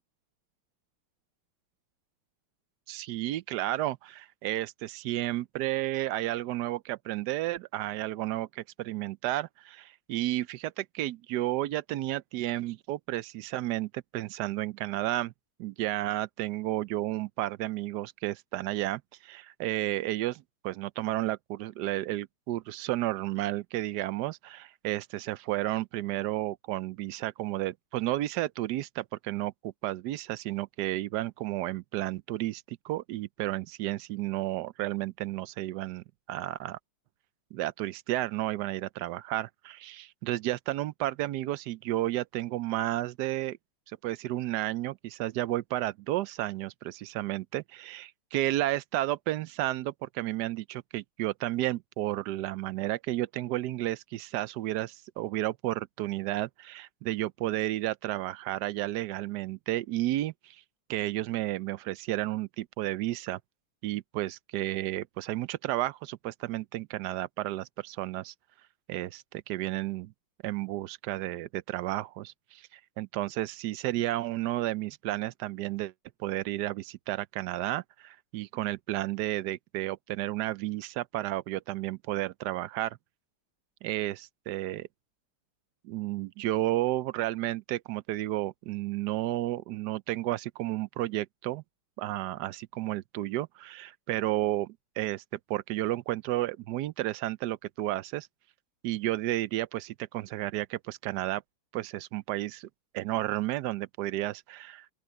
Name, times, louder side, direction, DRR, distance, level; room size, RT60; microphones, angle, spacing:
voice 1, 2.9-15.3 15.6-36.8 37.5-43.6 44.0-60.6 60.9-63.4 63.8-68.3 68.9-70.1 70.4-75.9 76.2-83.0 83.8-84.9 85.8-91.6 92.0-95.2 95.5-98.3 98.8-101.4 101.7-102.7 102.9-104.9, right 15 dB, 85° right, 0.9 m, -32 dB
open air
omnidirectional pair, 2.4 m